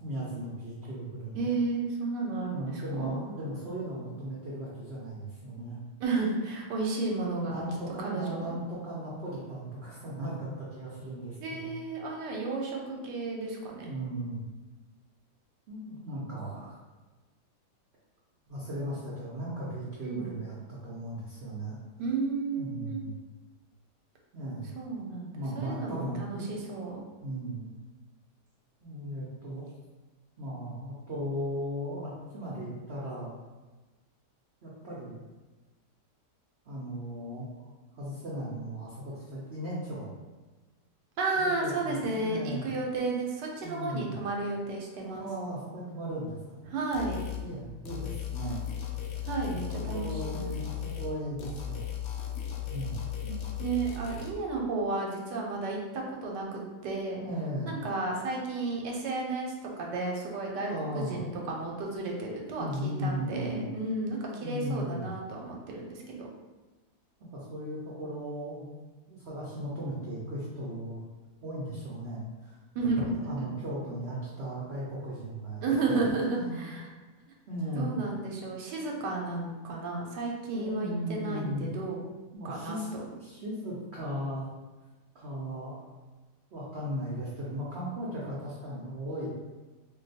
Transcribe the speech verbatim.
宮津の B 級グルメ。ええ、そんなのあるんでうん、でも、すか？でもそういうのを求めてるわけじゃないですよね。美味しいものがきっとなんとか、な彼女の。んとかナポリタンとかそんなんだった気がするんですけど。ええ、あ、じゃあ洋食系ですかね。うん。なんか忘れましたけど、なんか B 級グルメあったと思うんですよね。うーうん。ん。ええ。そうなんだ。まあまあ、そういうの多分、も楽しそうん。えっと、まあ、あと、あっちまで行ったら、やっぱり、あの外せないものはあそこでしたっけ、伊根町。う。ああ、そうですね。行く予ええ。定です。そっちの方に泊うん。まる予定してます。ああ、あそこに泊まるんですか。はい。いえ、いいですね。はい、めっちゃあそ楽しこ、そうで。あそこはいいですよ。うん。ね、あ、稲の方は実はまだ行ったことなくって、ええ。なんか最近 エスエヌエス とかですごい外国人ああ、とかも訪れてるとは聞いうん、たんで、うん、うん、なんか綺麗そうだうん。うん。なとは思ってるんですけど。やっぱそういうところを探し求めていく人多いんでしょうね。あの、京都に飽きた外国人がやっぱり。えどうえ。なんでしょう。静かなんかな。最う近は行ってないんでん。どうまあ、かな静、と。静かかわかんないですけど、まあ、観光客は確かに多い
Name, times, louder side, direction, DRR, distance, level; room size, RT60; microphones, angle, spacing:
voice 1, 0.0-1.5 2.5-5.8 7.5-11.7 13.8-14.4 15.7-16.8 18.5-21.8 22.6-23.1 24.3-24.7 25.3-26.5 27.2-27.7 28.8-29.6 30.4-33.3 34.6-35.2 36.7-37.7 37.9-40.1 41.3-42.6 43.6-44.1 45.0-46.6 47.4-48.6 49.5-51.9 52.7-53.0 57.2-57.7 60.7-61.2 62.6-63.6 64.4-65.1 67.3-68.8 69.1-71.0 71.4-72.6 73.1-76.0 76.4-76.6 77.5-78.0 80.5-81.7 82.3-84.5 85.1-85.9 86.5-89.3, equal, 60° right, -7 dB, 0.7 m, -37 dB
voice 2, 1.3-3.1 6.0-7.6 8.0-8.5 11.4-13.9 20.0-20.3 22.0-23.0 24.7-27.0 41.2-45.3 46.7-47.2 49.2-50.5 53.2-57.2 57.7-66.3 72.7-73.5 75.6-76.9 77.7-82.0 82.4-83.0, right 3 dB, 85° right, -1 dB, 1.3 m, -33 dB
sound 1, 46.9-47.4 47.8-51.1 51.4-54.3, left 9 dB, 85° left, 0.6 m, -36 dB
2.8 x 2.3 x 4.0 m, 1.2 s
omnidirectional pair, 1.8 m